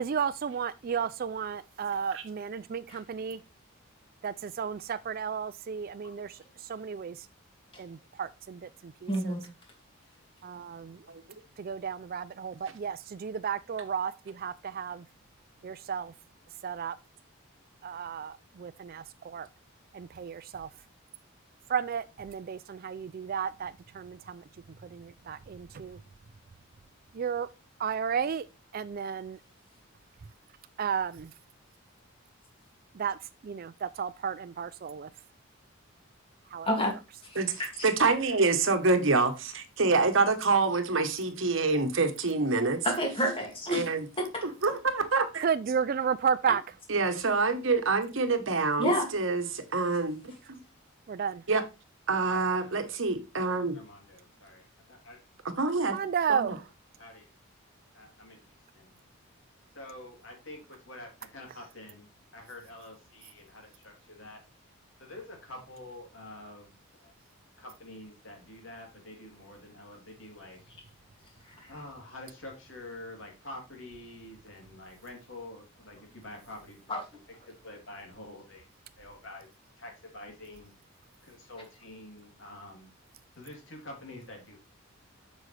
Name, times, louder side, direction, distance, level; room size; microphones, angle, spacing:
voice 1, 0.0-3.4 4.2-7.3 7.8-9.4 10.4-11.1 11.6-15.1 15.6-16.1 16.6-17.0 17.8-19.5 19.9-20.7 21.7-26.0 27.1-27.5 27.8-28.5 28.7-29.4 30.8-31.3 32.9-35.1 36.5-36.8 45.4-46.6 51.1-51.4 55.9-56.7, right 7 dB, 45° right, 0.3 m, -33 dB
voice 2, 9.1-9.4 36.7-37.0 37.2-37.9 42.8-43.9 44.2-44.4 48.8-49.1 71.6-71.7 76.9-77.0, equal, 25° left, 2.3 m, -29 dB
voice 3, 37.8-42.8 43.7-44.0 44.4-45.4 46.9-50.6 51.5-51.6 52.1-53.8 55.4-56.0 56.3-56.5, right 3 dB, 60° right, 1.1 m, -26 dB
voice 4, 52.1-52.8 53.7-55.2 57.0-57.3 57.9-58.9 59.7-62.1 62.3-64.4 65.0-66.7 67.0-67.1 67.6-70.6 71.7-77.0 77.5-78.7 79.0-79.5 79.8-80.7 81.2-82.9 83.3-84.6, left 1 dB, 60° left, 3.1 m, -47 dB
8.2 x 6.2 x 3.3 m
head